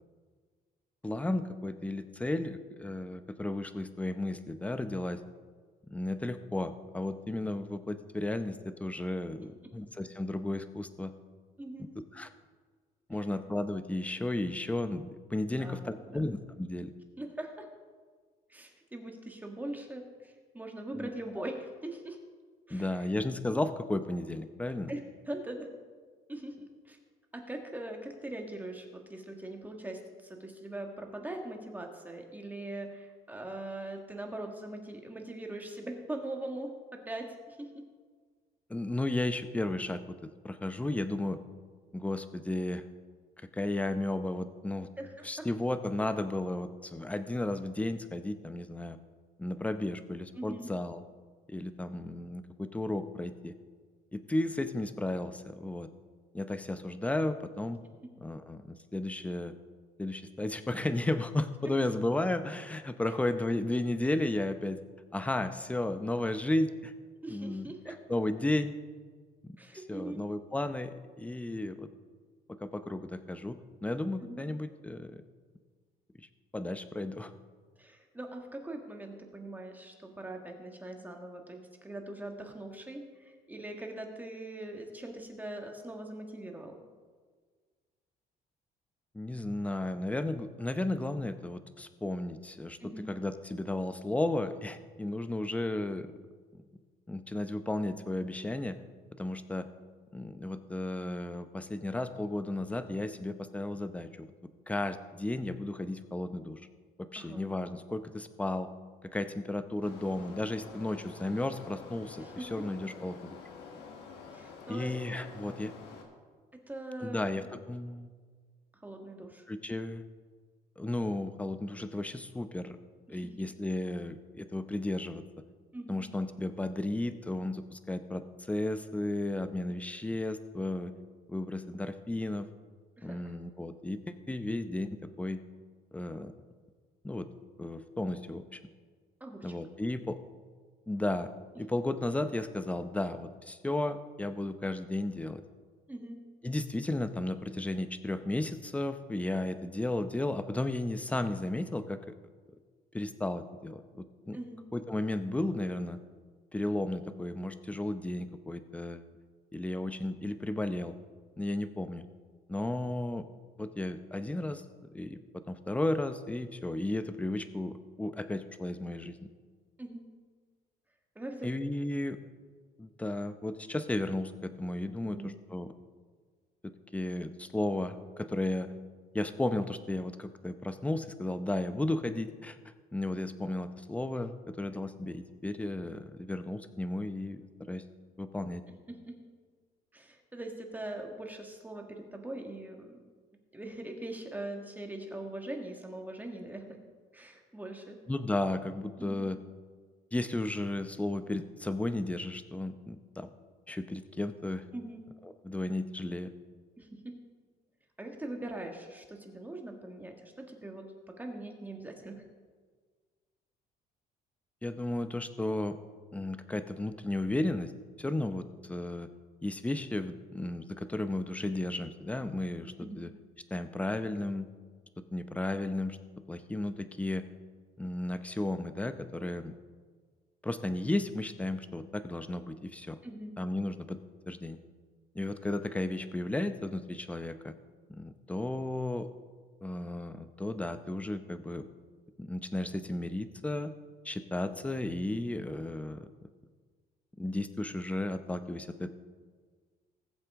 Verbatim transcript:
План какой-то или цель, э, которая вышла из твоей мысли, да, родилась, м, это легко. А вот именно воплотить в реальность- это уже, м, совсем другое искусство. Мгм. Тут можно откладывать и еще, и еще. Н понедельников так Да, много да. на самом деле. И будет ещё больше. Можно выбрать М-да. любой. Да, я же не сказал, в какой понедельник, правильно? Да-да-да. А как, э, как ты реагируешь, вот если у тя не получается? То есть у тебя пропадает мотивация или, э, ты, наоборот, замоти мотивируешь себя по-новому опять? Н ну, я еще первый шаг вот этот прохожу. Я думаю: "Господи, какая я амеба". Вот, ну, всего-то надо было вот один раз в день сходить, там, не знаю, на пробежку или в Мгм. спортзал, или там, м, какой-то урок пройти. И ты с этим не справился. Вот. Я так ся осуждаю, потом, а, следующая следующей стадии пока не было. Потом я забываю, проходит две две недели, я опять: "Ага, всё, новая жизнь, м, новый день, м, всё, Мгм. новые планы". И вот пока по кругу так хожу. Но я думаю, Мгм. когда-нибудь, э, ещё подальше пройду. Ну, а в какой момент ты понимаешь, что пора опять начинать заново? То есть когда ты уже отдохнувший или когда ты чем-то себя снова замотивировал? Не знаю, наверно, г наверно, главное- это вот вспомнить, э, что ты Мгм. когда-то себе давал слово, и нужно уже, м, начинать выполнять свое обещание. Потому что, м, вот, э, последний раз, полгода назад, я себе поставил задачу: вот вот каждый день я буду ходить в холодный душ. Вообще Ага. неважно, сколько ты спал, какая температура дома. Даже если ты ночью замерз, проснулся, ты всё равно идешь в холодный душ. Но э И вот я Да, Это я в таком Холодный душ. ключе Ну, холодный душ- это вообще супер, и если этого придерживаться. Потому Мгм. что он тебя бодрит, он запускает процессы обмена веществ, э, выброс эндорфинов. М, вот, и ты весь день такой, э, ну вот, э, в тонусе, в общем. Вот, Огурчик. и пол Да, и полгода назад я сказал: "Да, вот всё, я буду каждый день делать". Мгм. И действительно, там на протяжении четырех месяцев я это делал делал, а потом я не сам не заметил, как, э, перестал это делать. Вот, м, Мгм. какой-то момент был, наверно, переломный такой, может, тяжелый день какой-то, или я очень или приболел, но я не помню. Но вот я один раз, и потом второй раз, и всё. И эта привычка у у опять ушла из моей жизни. Мгм. А как ты И да, вот сейчас я вернулся к этому и думаю, то Мгм. что всё-таки слово, которое я вспомнил, то, что я вот как-то проснулся и сказал: "Да, я буду ходить". М, вот я вспомнил это слово, которое дал себе, и теперь, э, вернулся к нему и стараюсь выполнять. Ну, то есть это больше слово перед тобой и, м, ре вещь, э, точнее, речь о уважении и самоуважении, наверно, больше. Ну да, как Мгм. будто если уже слово перед собой не держишь, то, м, там еще перед кем-то, Мгм. э, вдвойне тяжелее. А как ты выбираешь, что тебе нужно поменять, а что тебе вот пока менять не обязательно? Я думаю, то, что, м, какая-то внутренняя уверенность. Всё равно вот, э, есть вещи, в м, за которые мы в душе держимся, да. Мы Мгм. что-то считаем правильным, что-то неправильным, что-то плохим. Ну, такие, м, аксиомы, да, которые просто они есть, мы считаем, что вот так должно быть, и всё. Мгм. Нам не нужно подтверждение. И вот когда такая вещь появляется внутри человека, м, то, э, то да, ты уже как бы начинаешь с этим мириться, считаться и, э, действуешь уже, отталкиваясь от эт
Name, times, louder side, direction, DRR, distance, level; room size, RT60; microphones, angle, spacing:
voice 1, 1.0-5.2 5.9-11.1 11.8-11.9 12.1-12.3 13.1-16.9 20.9-21.1 21.4-21.5 22.7-24.9 38.7-40.2 40.4-41.4 41.9-42.8 43.4-44.9 45.2-49.0 49.4-51.0 51.5-53.5 54.1-55.9 56.3-57.8 58.2-59.5 60.0-64.8 65.1-66.9 67.3-68.8 69.4-69.6 69.9-71.9 72.5-75.2 76.5-77.3 89.1-96.1 97.1-98.8 99.2-99.7 100.1-104.3 104.7-106.6 107.0-108.7 109.0-113.4 114.7-115.7 117.0-118.1 119.5-120.0 120.8-122.8 123.1-125.2 125.9-130.9 131.3-132.5 133.0-134.9 135.2-135.4 135.9-136.3 137.0-137.3 137.6-138.6 139.4-140.2 140.9-141.3 141.6-145.4 146.4-152.0 152.9-154.4 154.7-156.0 156.5-159.1 159.5-160.9 161.4-162.0 162.5-163.2 163.6-164.6 164.9-165.2 165.5-169.3 171.4-172.2 172.8-175.7 176.6-178.7 179.1-182.6 182.9-187.8 188.2-188.6 198.1-199.4 200.1-203.3 203.7-204.6 205.2-206.3 214.6-215.8 216.1-217.7 218.0-219.1 219.4-223.1 223.5-224.5 225.1-226.0 226.3-227.2 227.8-229.5 230.4-233.0 233.4-234.0 234.3-234.6 235.1-237.5 237.9-239.1 239.6-241.7 242.2-243.7 244.0-246.1 247.2-248.9, left 1 dB, 10° left, 10 dB, 0.7 m, -34 dB
voice 2, 11.6-11.9 15.6-16.2 17.2-17.7 18.5-22.2 22.7-23.1 24.9-25.0 25.3-25.7 26.3-27.0 27.3-37.8 45.0-45.5 50.3-50.7 67.2-68.0 69.6-70.2 74.2-74.4 77.8-86.8 92.8-93.1 107.1-107.4 112.2-112.5 114.3-115.0 116.7-117.2 118.7-119.5 123.1-123.5 125.7-126.0 133.0-133.3 139.2-139.5 145.9-146.2 154.3-154.6 169.8-170.0 171.1-171.5 175.0-175.3 188.9-189.1 189.9-193.1 193.5-196.8 197.1-198.0 199.0-199.2 204.7-205.1 206.8-207.1 208.0-210.9 211.2-212.2 222.8-223.1 233.0-233.4, right 1 dB, 10° right, 2 dB, 1.7 m, -42 dB
sound 1, 109.8-116.0, left 5 dB, 90° left, 1.7 m, -48 dB
19.5 x 7.7 x 3.7 m, 1.5 s
cardioid pair, 110°, 17 cm